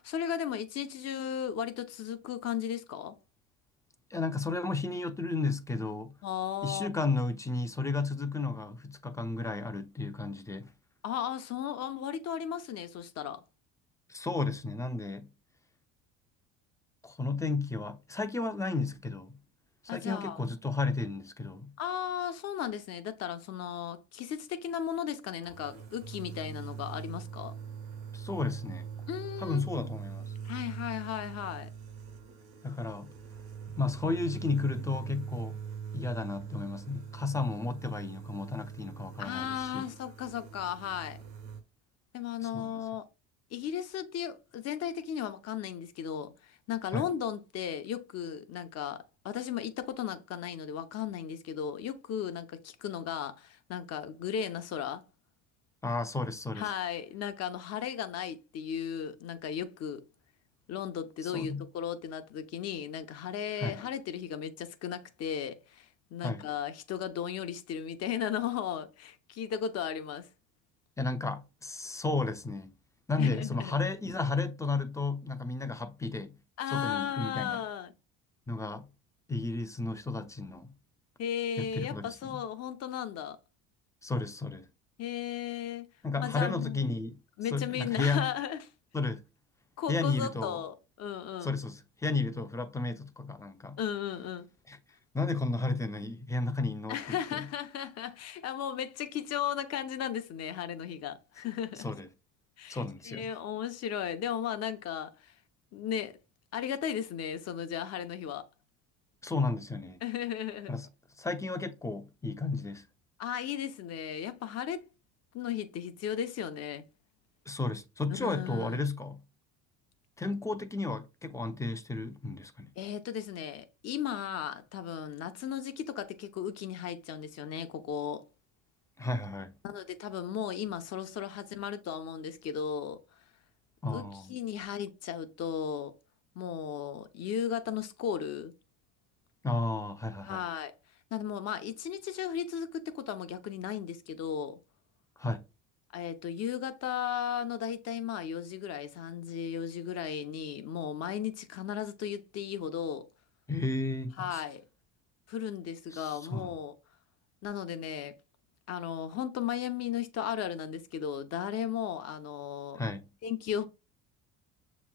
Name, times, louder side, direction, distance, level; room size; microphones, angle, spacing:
voice 1, 0.0-3.2 6.2-7.0 11.0-13.4 19.9-20.4 21.8-27.5 29.1-29.6 30.4-31.7 39.2-41.2 42.1-43.0 43.5-55.0 56.6-60.0 60.7-70.3 73.2-73.7 76.6-77.9 81.2-83.4 85.0-85.9 86.2-86.8 87.4-88.6 89.8-91.5 93.8-94.5 96.9-101.9 102.6-105.3 105.7-106.2 106.5-108.5 110.0-110.7 113.2-114.9 115.3-116.8 118.1-118.8 122.8-128.2 129.6-133.0 133.9-134.0 134.3-135.9 136.3-138.5 140.2-140.7 141.1-144.6 145.9-153.1 154.2-154.6 155.3-156.7 157.4-158.2 158.7-162.8 163.2-163.6, left 9 dB, 45° left, 0.7 m, -35 dB
voice 2, 4.1-6.1 6.6-10.7 14.1-15.3 17.0-19.4 19.8-21.7 28.1-28.9 29.4-30.3 32.6-33.1 33.8-35.6 35.9-39.9 42.4-42.7 46.9-47.1 55.8-56.7 61.2-61.6 63.6-63.9 66.2-66.5 71.0-72.8 73.1-76.4 76.7-77.6 78.5-78.9 79.3-80.7 81.6-82.4 84.0-84.7 86.0-87.2 87.5-88.3 88.9-89.3 89.9-90.6 91.4-93.8 94.7-94.8 95.1-97.5 101.8-102.1 102.7-103.3 109.2-110.0 110.7-110.9 111.2-112.8 117.5-119.2 120.2-122.7 129.0-129.6 133.8-134.4 139.4-140.5 145.2-145.5 153.5-154.4 155.9-156.5 162.8-163.1, left 3 dB, 10° left, 0.5 m, -33 dB
sound 1, 25.4-41.6, right 7 dB, 75° right, 1.2 m, -43 dB
6.7 x 3.0 x 2.3 m
supercardioid pair, 90°, 35 cm